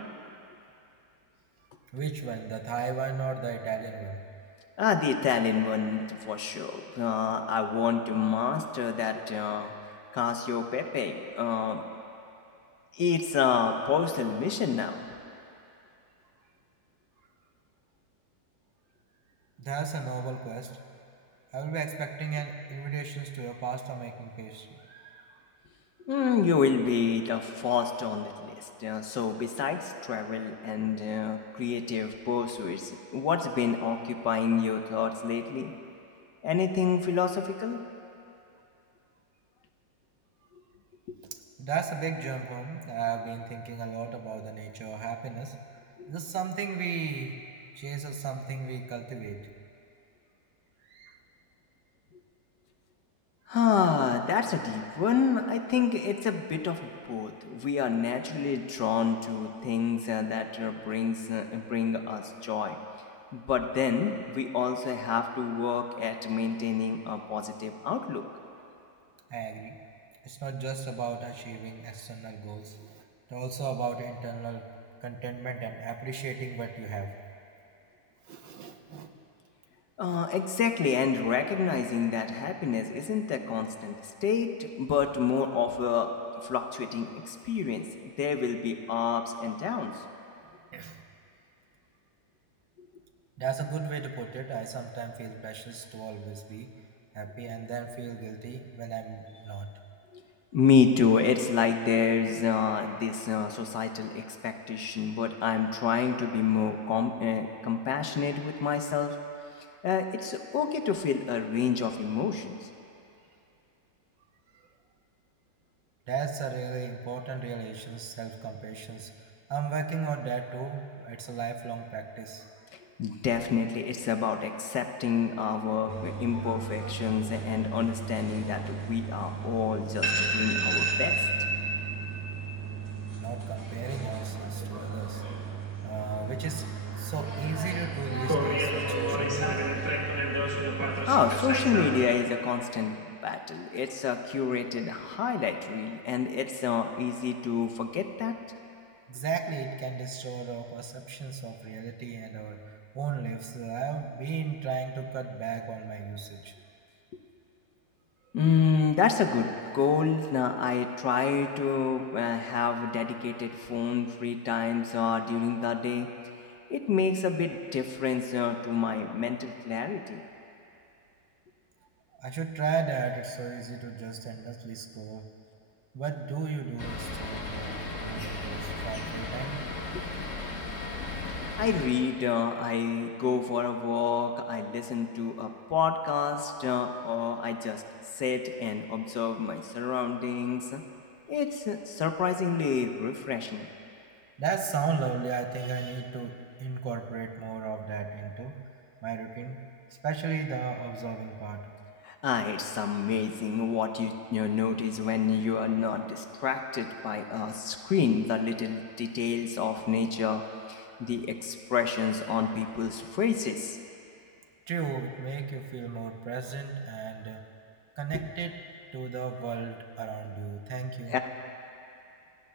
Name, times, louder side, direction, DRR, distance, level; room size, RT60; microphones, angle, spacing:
voice 1, 1.9-4.3 19.6-20.8 21.5-25.4 41.3-45.6 46.1-47.3 47.8-49.4 50.9-51.2 69.3-69.8 70.2-74.7 75.0-77.1 78.3-79.1 80.1-80.2 90.7-91.0 93.4-96.7 97.1-99.7 116.1-119.1 119.5-122.5 133.2-135.2 135.8-136.7 137.0-139.7 149.1-156.5 172.2-175.3 175.9-179.6 194.4-198.6 199.0-199.6 200.0-201.7 210.9-211.1 214.7-217.4 218.0-218.6 218.9-221.2, right 6 dB, 85° right, 5 dB, 1.6 m, -35 dB
voice 2, 4.8-9.7 10.1-11.8 12.9-15.1 26.0-35.7 36.4-37.8 41.1-41.2 46.0-46.1 53.5-62.8 63.3-68.2 80.0-84.5 84.8-86.1 86.4-87.8 88.2-89.9 100.1-100.2 100.5-109.2 109.8-112.7 123.0-131.3 141.1-148.4 158.3-166.1 166.7-170.2 181.4-187.8 188.2-190.8 191.3-193.7 202.0-210.4 210.7-213.8 218.1-218.2 221.1-221.2, left 7 dB, 75° left, 6 dB, 1.4 m, -28 dB
apuesta galgos, 125.9-142.1, right 3 dB, 10° right, 1.3 m, -32 dB
sound 1, 176.8-181.9, left 3 dB, 45° left, 1.7 m, -36 dB
27.5 x 17.0 x 2.2 m, 2.7 s
omnidirectional pair, 2.0 m